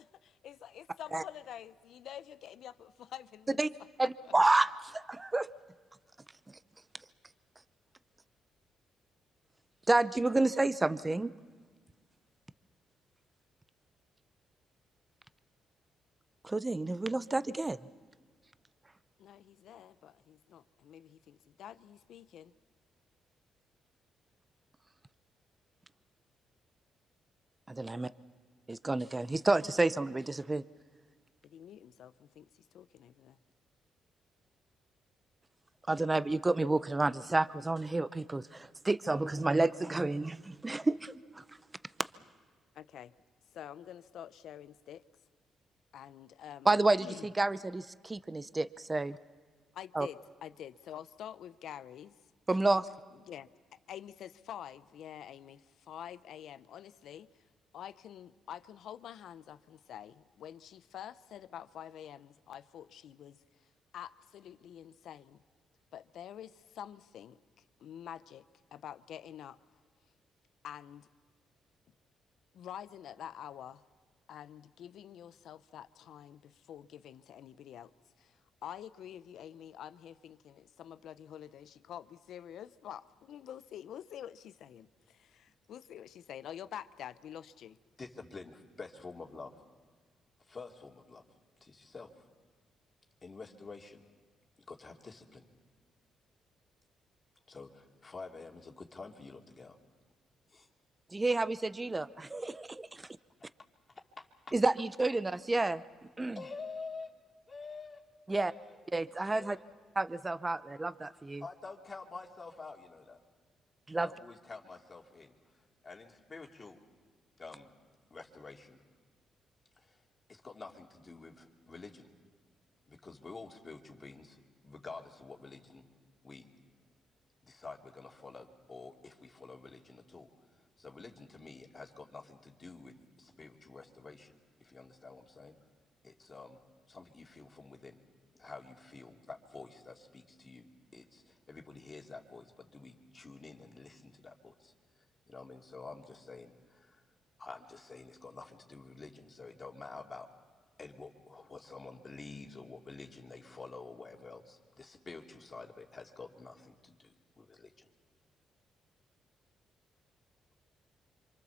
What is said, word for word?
It's like it's some okay. holidays. You know, if you're getting me up at five in the day. And what? Dad, you were going to say something? Claudine, have we lost Dad again? No, he's there, but he's not. Maybe he thinks, Dad, are you speaking? I don't know, mate. He's gone again. He started to say something, but he disappeared. Did he mute himself and thinks he's talking over there? I don't know, but you've got me walking around in circles. I want to hear what people's sticks are because my legs are going. Okay, so I'm going to start sharing sticks. And um, by the way, did you see Gary said he's keeping his sticks? So I oh. did, I did. So I'll start with Gary's. From last? Yeah. Amy says five. Yeah, Amy, five a m Honestly, I can I can hold my hands up and say, when she first said about five a m, I thought she was absolutely insane. But there is something magic about getting up and rising at that hour and giving yourself that time before giving to anybody else. I agree with you, Amy. I'm here thinking it's summer bloody holiday. She can't be serious, but we'll see. We'll see what she's saying. We'll see what she's saying. Oh, you're back, Dad. We lost you. Discipline, best form of love. First form of love. Teach yourself. In restoration, you've got to have discipline. So five a m is a good time for you lot to get up. Do you hear how we said you lot? Is that you joining us? Yeah. yeah. Yeah. I heard how you count yourself out there. Love that for you. I don't count myself out, you know that. Love I always count myself in. And in spiritual um, restoration, it's got nothing to do with religion, because we're all spiritual beings, regardless of what religion we decide we're going to follow, or if we follow religion at all. So religion to me has got nothing to do with spiritual restoration, if you understand what I'm saying. It's um, something you feel from within, how you feel, that voice that speaks to you. It's everybody hears that voice, but do we tune in and listen to that voice? You know what I mean? So I'm just saying, I'm just saying it's got nothing to do with religion, so it don't matter about any, what, what someone believes or what religion they follow or whatever else. The spiritual side of it has got nothing to do with religion.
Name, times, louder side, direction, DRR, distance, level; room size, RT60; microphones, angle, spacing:
voice 1, 0.0-3.6 4.0-4.3 19.2-22.5 31.4-32.5 32.7-33.4 42.7-43.1 43.5-45.0 45.9-47.3 49.7-52.1 53.2-57.3 57.7-63.4 63.9-65.4 65.9-67.4 67.8-68.4 68.7-69.6 70.6-71.1 72.5-73.8 74.3-77.9 78.2-78.4 78.6-87.8, left 10 dB, 75° left, 15 dB, 0.7 m, -48 dB
voice 2, 4.0-5.5 9.9-11.3 16.4-17.8 27.7-28.1 28.7-30.6 35.9-41.4 46.7-49.2 49.9-50.1 52.5-52.9 101.1-103.1 104.5-105.8 106.2-106.4 108.3-108.5 108.9-109.6 110.0-111.4 113.9-114.1, right 2 dB, 20° right, 15 dB, 0.7 m, -30 dB
voice 3, 88.0-89.7 90.4-91.2 91.6-92.1 93.2-94.0 94.7-95.5 97.5-99.8 100.5-100.7 104.2-104.3 106.3-107.1 107.5-108.0 108.3-108.8 109.2-109.6 111.4-113.2 114.0-115.3 115.8-116.8 117.4-117.7 118.1-118.8 119.8-120.0 120.3-122.1 122.9-124.4 124.6-125.8 126.2-126.5 127.4-130.3 130.6-134.3 134.6-135.6 136.0-136.6 136.9-138.0 138.4-144.7 145.3-147.0 147.4-150.3 150.8-157.9, left 4 dB, 35° left, 1 dB, 2.6 m, -49 dB
26.5 x 24.5 x 7.1 m, 1.5 s
cardioid pair, 70°, 0 cm